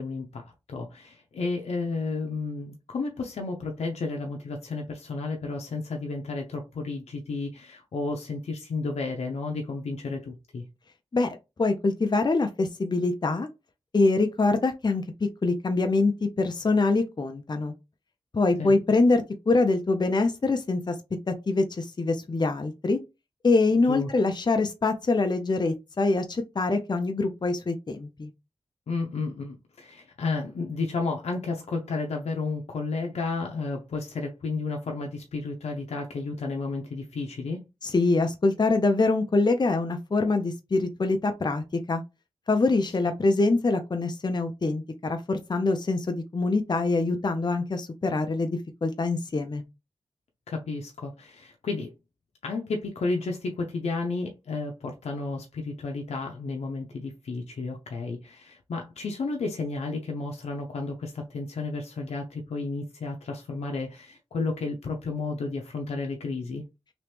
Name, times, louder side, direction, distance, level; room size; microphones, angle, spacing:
voice 1, 0.0-10.6 18.6-18.7 23.9-24.1 28.9-37.6 50.5-51.9 52.4-66.6, left 3 dB, 90° left, 0.6 m, -32 dB
voice 2, 11.1-13.5 13.9-15.0 15.4-17.7 18.3-21.0 21.3-23.0 23.4-28.3 37.8-42.0 42.5-49.6, left 3 dB, 40° left, 0.6 m, -24 dB
3.0 x 3.0 x 3.3 m
cardioid pair, 45°, 11 cm